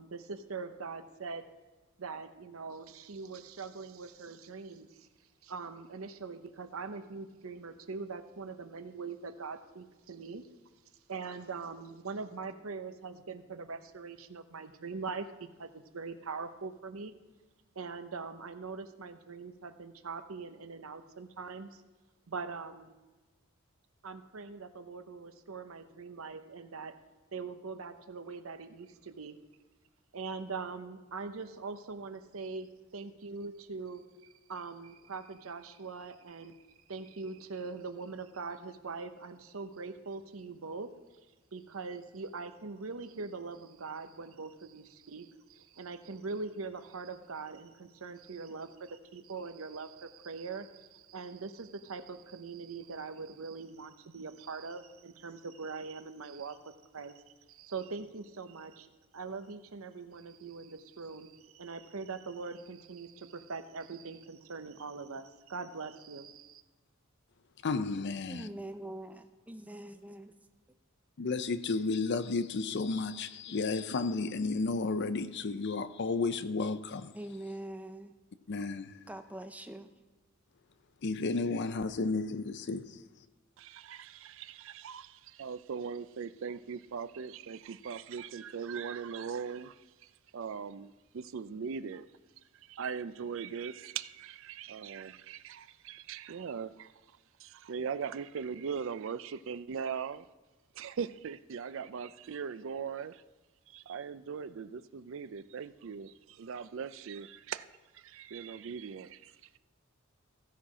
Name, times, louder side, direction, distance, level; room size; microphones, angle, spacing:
voice 1, 0.0-1.4 2.0-5.1 5.4-10.4 11.1-17.1 17.8-21.8 22.3-22.9 24.0-27.0 27.3-29.4 30.1-36.6 36.9-40.9 41.5-57.2 57.5-58.9 59.1-66.6, right 4 dB, 85° right, 0.8 m, -42 dB
voice 2, 67.6-68.5 71.2-77.1 78.5-79.0 81.0-83.0, left 3 dB, 55° left, 0.5 m, -32 dB
voice 3, 68.3-69.2 69.5-70.3 77.1-78.1 79.1-79.9, right 1 dB, 5° right, 0.5 m, -43 dB
voice 4, 83.6-92.1 92.5-100.3 100.7-103.2 103.7-107.7 107.9-109.6, right 6 dB, 65° right, 0.4 m, -40 dB
15.5 x 5.7 x 4.9 m
head